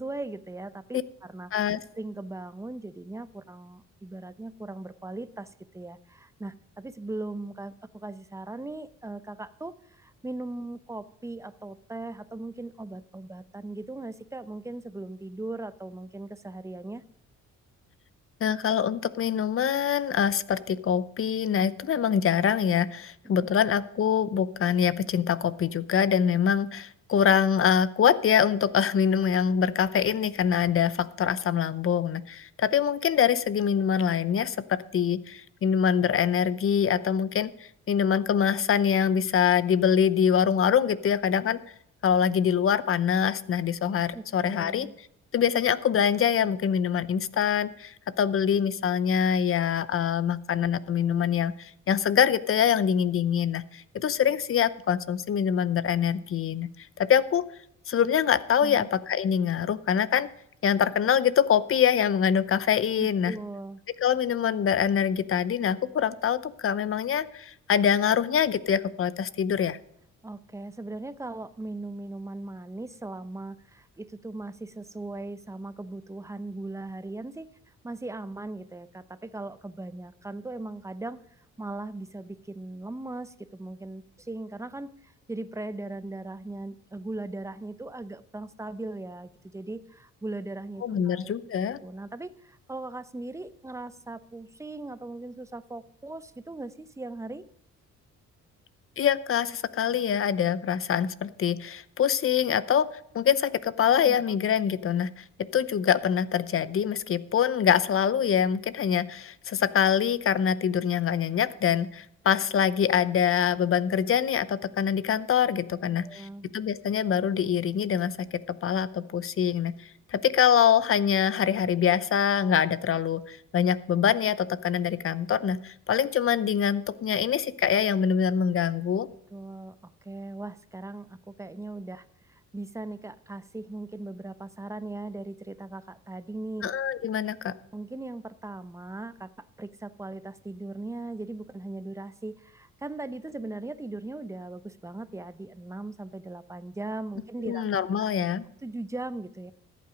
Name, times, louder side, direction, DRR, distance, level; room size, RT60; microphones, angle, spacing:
voice 1, 0.0-1.5 1.9-17.0 44.1-45.0 58.6-58.9 63.0-63.8 70.2-77.5 77.8-91.3 91.8-97.5 104.0-104.2 115.8-116.5 129.3-136.7 137.7-147.6 148.0-148.1 148.6-149.5, right 2 dB, 10° right, 13 dB, 0.7 m, -39 dB
voice 2, 18.4-41.6 42.0-44.9 45.3-56.7 57.0-57.5 57.9-60.3 60.6-63.3 64.0-69.8 90.8-91.8 99.0-102.9 103.1-105.2 105.5-116.3 116.5-118.2 118.6-119.7 120.1-129.1 136.6-137.5 147.4-148.4, left 8 dB, 45° left, 16 dB, 0.7 m, -24 dB
14.0 x 8.5 x 5.1 m, 0.74 s
cardioid pair, 90°, 30 cm